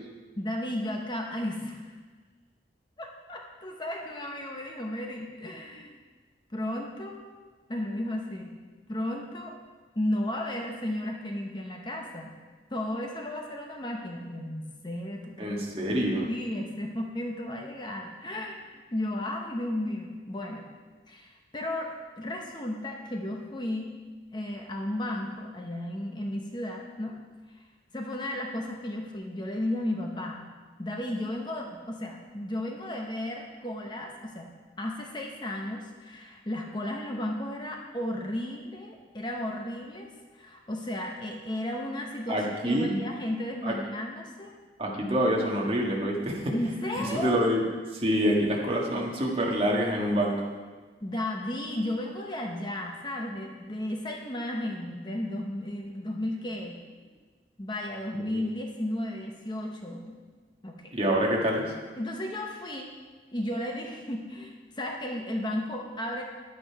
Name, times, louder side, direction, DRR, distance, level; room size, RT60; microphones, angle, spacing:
voice 1, 0.4-1.9 3.0-6.0 6.5-7.2 7.7-8.6 8.9-9.6 9.9-12.3 12.7-15.6 15.9-20.7 21.1-24.0 24.3-27.2 27.9-30.5 30.8-34.5 34.8-44.5 45.1-45.2 46.5-47.4 51.0-56.8 57.6-60.2 60.6-60.9 62.0-62.9 63.3-66.2, left 1 dB, 25° left, 1 dB, 0.9 m, -34 dB
voice 2, 15.4-16.3 42.3-43.0 43.6-43.7 44.8-46.5 46.9-47.6 47.9-50.4 60.9-61.7, equal, 35° right, -2 dB, 1.7 m, -26 dB
10.5 x 9.2 x 4.7 m, 1.4 s
head